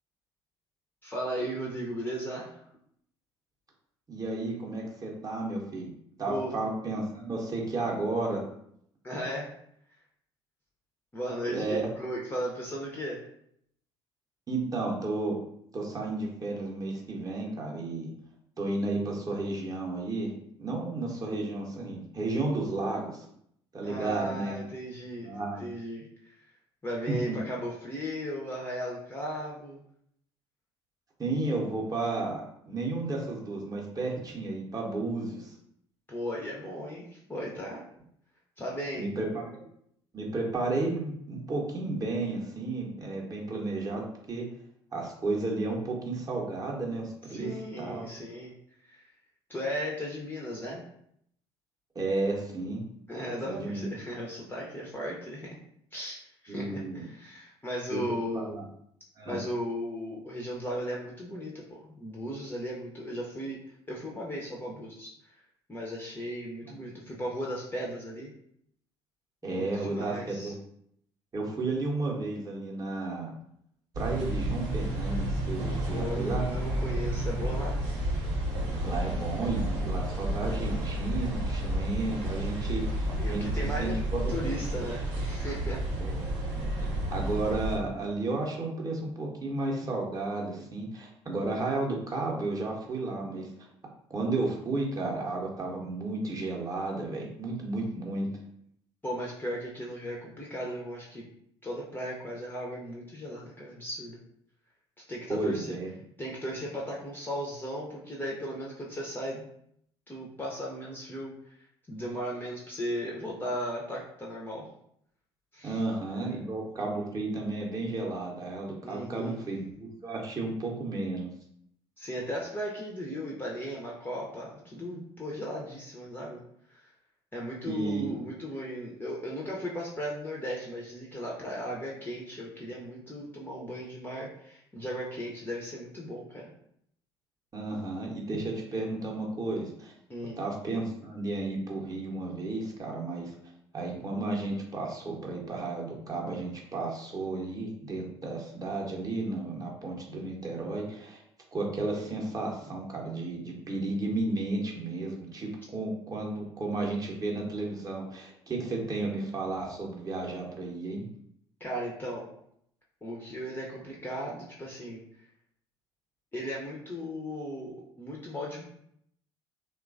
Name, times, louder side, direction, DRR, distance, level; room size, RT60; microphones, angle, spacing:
voice 1, 1.0-2.6 6.2-6.5 9.0-9.5 11.1-13.2 23.8-25.3 25.6-26.3 26.8-29.8 36.1-37.8 38.6-39.1 47.3-48.5 48.8-49.1 49.5-50.8 53.1-55.5 55.9-56.2 56.4-58.5 59.2-63.6 63.9-65.1 65.7-68.3 69.4-70.5 75.9-77.8 83.2-84.0 84.3-85.8 99.0-101.2 101.6-104.2 105.1-105.7 106.2-109.5 110.1-111.5 111.9-114.7 115.5-115.8 118.8-119.4 122.0-126.4 126.7-126.8 127.3-136.5 140.1-140.4 161.6-162.3 163.0-165.0 166.3-168.6, equal, 15° left, -3 dB, 0.5 m, -36 dB
voice 2, 4.1-5.9 6.2-8.4 11.5-11.9 14.5-15.3 15.7-18.1 18.6-20.3 20.6-23.3 23.7-24.5 25.2-25.7 27.1-27.4 31.2-35.5 39.0-39.6 40.1-44.4 44.9-48.1 51.9-52.8 53.5-53.9 56.5-57.0 57.9-58.7 59.2-59.4 66.8-66.9 69.4-70.5 71.3-73.3 74.0-76.5 78.8-84.9 86.0-86.3 86.8-93.5 94.1-98.3 105.3-105.9 115.6-121.3 127.6-128.2 137.5-139.9 140.4-143.3 143.7-151.2 151.5-161.0, right 2 dB, 25° right, -2 dB, 0.7 m, -33 dB
sound 1, 73.9-87.8, right 1 dB, 60° right, 0.8 m, -31 dB
3.0 x 2.2 x 2.4 m, 0.70 s
figure-of-eight pair, 55°, 14 cm